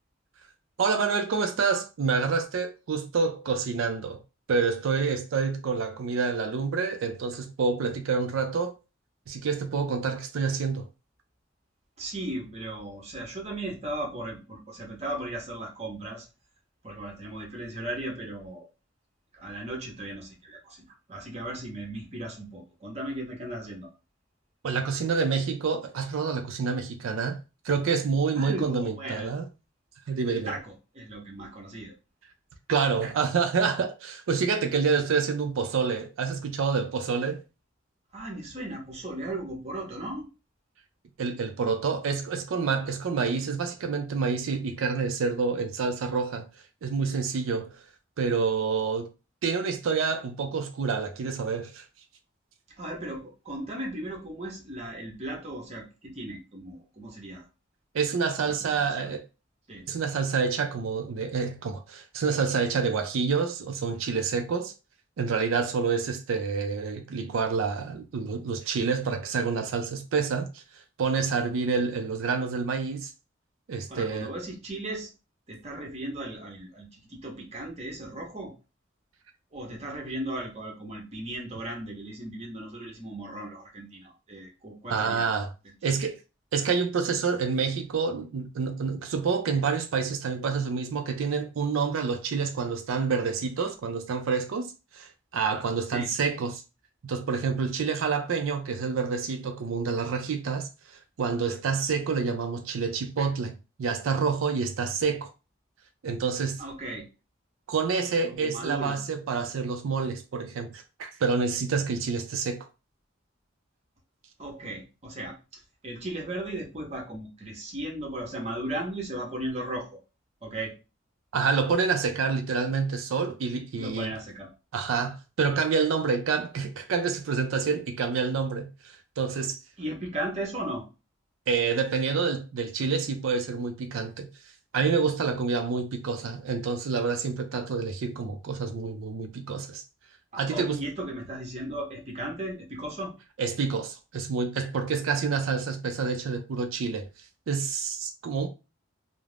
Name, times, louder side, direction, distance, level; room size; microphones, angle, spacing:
voice 1, 0.8-4.2 4.5-8.7 9.3-10.9 24.6-27.4 27.6-29.5 30.1-30.5 32.7-37.4 41.2-46.5 46.8-47.8 48.2-49.1 49.4-51.9 57.9-59.3 59.9-64.7 65.2-73.1 73.7-74.3 84.9-85.5 85.8-86.2 86.5-96.6 97.0-100.7 101.2-105.3 106.0-106.6 107.7-112.7 121.3-124.1 124.7-129.6 131.5-134.3 134.7-139.8 140.4-140.8 143.4-147.1 147.5-148.5, right 5 dB, 90° right, 0.4 m, -28 dB
voice 2, 12.0-16.3 16.8-18.7 19.3-20.8 21.1-23.9 28.4-29.3 30.3-31.9 38.1-40.3 52.8-57.4 58.4-58.7 59.0-59.1 59.7-59.9 73.9-75.1 75.5-78.5 79.5-85.3 85.8-86.1 95.9-96.1 106.6-107.1 108.3-109.0 114.4-119.9 120.4-120.7 123.8-124.5 129.8-130.9 140.5-143.1, right 1 dB, 35° right, 0.8 m, -36 dB
2.4 x 2.0 x 3.1 m
head